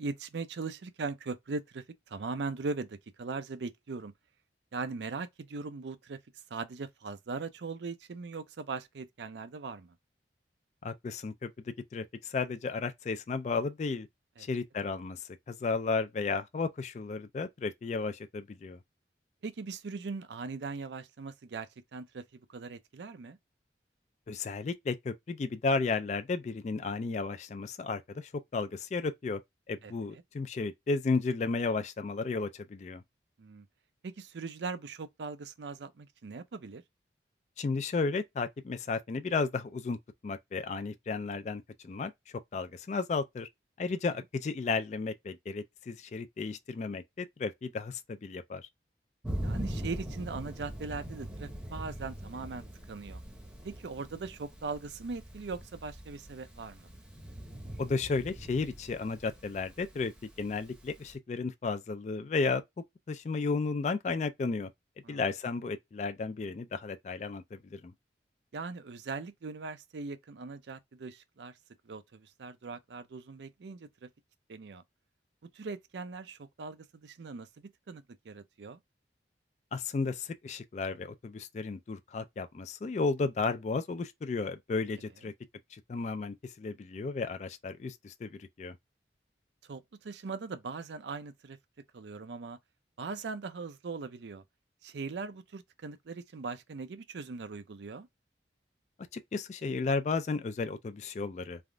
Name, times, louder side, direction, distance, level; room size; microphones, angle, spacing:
voice 1, 0.0-4.1 4.7-6.2 6.5-9.9 14.4-14.5 19.4-23.4 29.8-29.9 33.4-33.6 34.0-36.8 49.4-53.2 53.6-56.9 65.0-65.2 68.5-71.6 71.9-74.1 74.5-74.8 75.5-78.8 89.7-91.6 91.9-92.6 93.0-94.4 94.8-98.1, right 4 dB, 80° right, 0.5 m, -40 dB
voice 2, 10.8-11.5 11.9-14.1 14.4-18.8 24.3-29.4 29.7-33.0 37.6-40.0 40.2-42.1 42.5-43.5 43.8-48.7 57.8-60.1 60.4-62.6 63.1-64.7 65.1-67.9 79.7-85.3 85.7-88.8 99.1-101.6, left 4 dB, 40° left, 0.3 m, -33 dB
Thunder, 49.2-61.1, right 1 dB, 5° right, 0.7 m, -42 dB
3.4 x 2.4 x 2.2 m
head